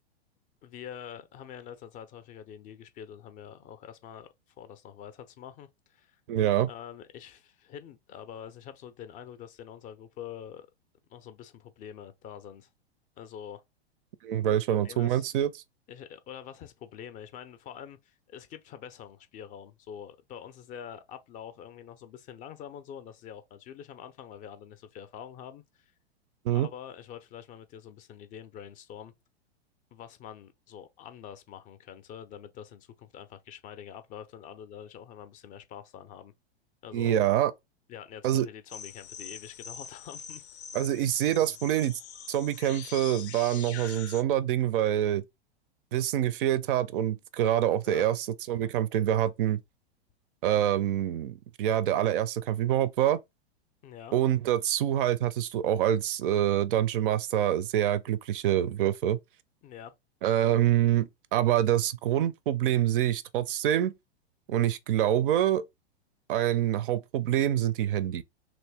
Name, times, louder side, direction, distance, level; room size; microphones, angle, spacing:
voice 1, 0.6-4.3 4.6-6.2 6.7-10.7 11.1-12.7 13.2-13.6 14.7-15.2 15.9-25.9 26.5-29.1 29.9-36.3 36.8-37.1 37.9-40.4 41.3-41.5 47.8-48.1 53.8-54.1 59.6-59.9, left 9 dB, 25° left, 0.4 m, -45 dB
voice 2, 6.3-6.7 14.2-15.5 26.5-26.7 36.9-37.5 38.2-38.5 40.7-42.0 42.3-45.2 45.9-49.6 50.4-53.2 54.1-59.2 60.2-63.9 64.5-65.6 66.3-68.2, right 11 dB, 55° right, 0.4 m, -26 dB
sound 1, 38.7-44.2, left 8 dB, 80° left, 0.5 m, -44 dB
3.0 x 2.6 x 3.3 m
hypercardioid pair, 105°, 32 cm